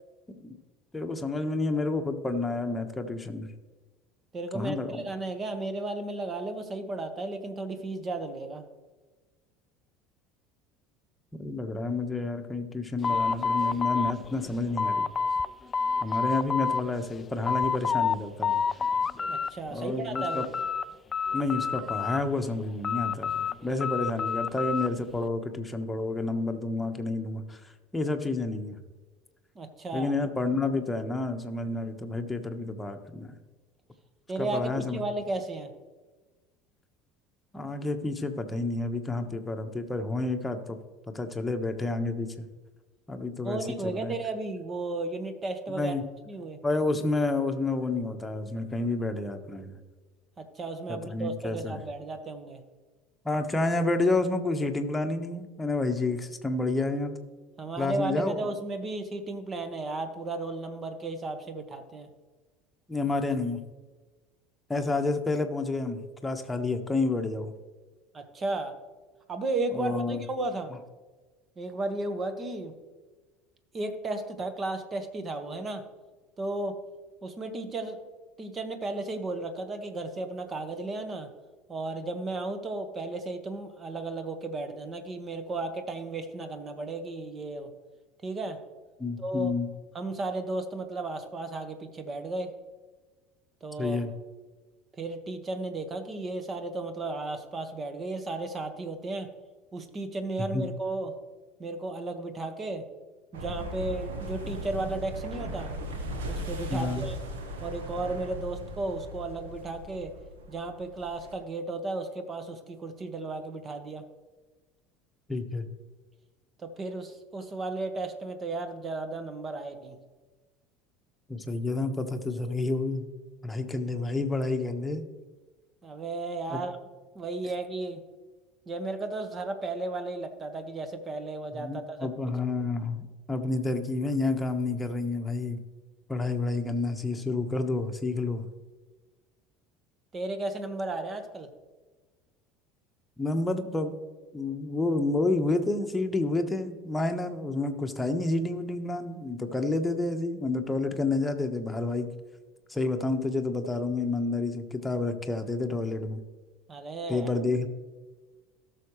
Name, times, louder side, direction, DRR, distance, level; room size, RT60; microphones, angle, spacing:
voice 1, 0.9-3.5 4.5-5.0 11.4-15.1 16.0-18.6 19.7-20.5 21.3-27.6 27.9-28.8 29.9-33.3 34.4-35.0 37.5-40.8 41.1-42.3 43.1-44.1 45.7-46.0 46.6-49.7 50.9-51.8 53.2-57.2 57.8-58.4 62.9-63.6 64.7-67.5 69.7-70.2 89.0-89.7 93.8-94.1 100.5-100.7 106.7-107.1 115.3-115.7 121.3-123.1 123.4-125.0 126.5-126.6 131.5-135.6 136.1-138.5 143.2-143.9 144.3-152.1 152.7-156.2 157.1-157.7, left 2 dB, 15° left, 5 dB, 1.3 m, -29 dB
voice 2, 4.3-8.6 19.2-20.5 29.5-30.1 34.3-35.7 43.4-46.0 46.3-46.6 50.4-52.6 57.6-62.1 68.1-68.7 69.3-70.7 71.6-72.7 73.7-75.8 76.4-76.8 77.2-78.0 78.4-81.3 81.7-87.7 88.2-88.6 89.2-89.5 89.9-92.5 93.6-94.0 95.0-99.3 99.7-101.1 101.6-102.8 103.3-105.7 106.3-107.2 107.6-110.1 110.5-114.0 116.6-120.0 125.8-126.8 127.1-128.0 128.7-132.1 140.1-141.5 156.7-157.3, right 2 dB, 30° right, 8 dB, 1.4 m, -34 dB
sound 1, 13.0-15.5 15.7-16.8 17.2-18.2 18.4-19.5 19.9-20.8 21.1-22.4 22.8-24.9, left 5 dB, 30° left, 0.3 m, -28 dB
sound 2, 103.3-111.4, right 1 dB, 70° right, 1.4 m, -38 dB
17.5 x 6.6 x 3.2 m, 1.3 s
figure-of-eight pair, 65°, 0 cm